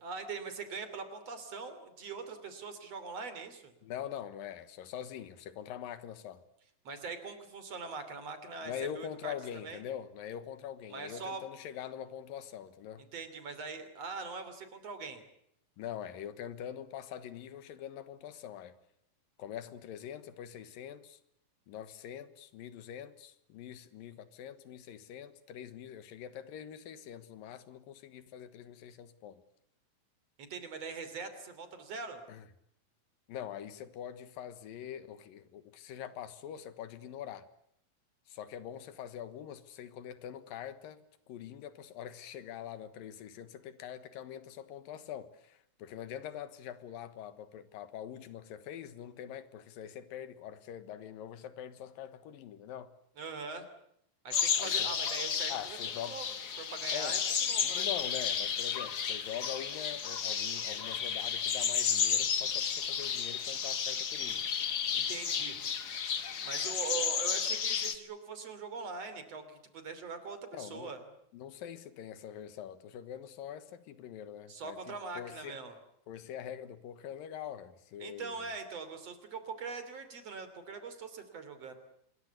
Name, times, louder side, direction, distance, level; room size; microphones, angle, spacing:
voice 1, 0.0-3.7 6.9-9.3 9.6-9.8 10.9-11.5 13.1-15.2 30.4-32.2 53.2-53.7 54.2-55.5 56.1-56.3 56.6-57.2 57.5-57.9 64.9-65.5 66.4-71.0 74.5-75.8 78.0-81.7, right 4 dB, 45° right, 3.9 m, -42 dB
voice 2, 3.8-6.4 8.6-13.0 15.8-18.8 19.4-21.2 21.7-29.4 32.3-32.5 33.3-37.5 38.3-52.9 54.6-54.9 55.5-56.2 56.9-57.2 57.6-64.4 70.5-70.9 71.3-75.6 76.1-78.5, left 9 dB, 90° left, 3.1 m, -44 dB
sound 1, 54.3-67.9, left 7 dB, 55° left, 1.0 m, -32 dB
26.5 x 21.5 x 8.2 m
omnidirectional pair, 4.0 m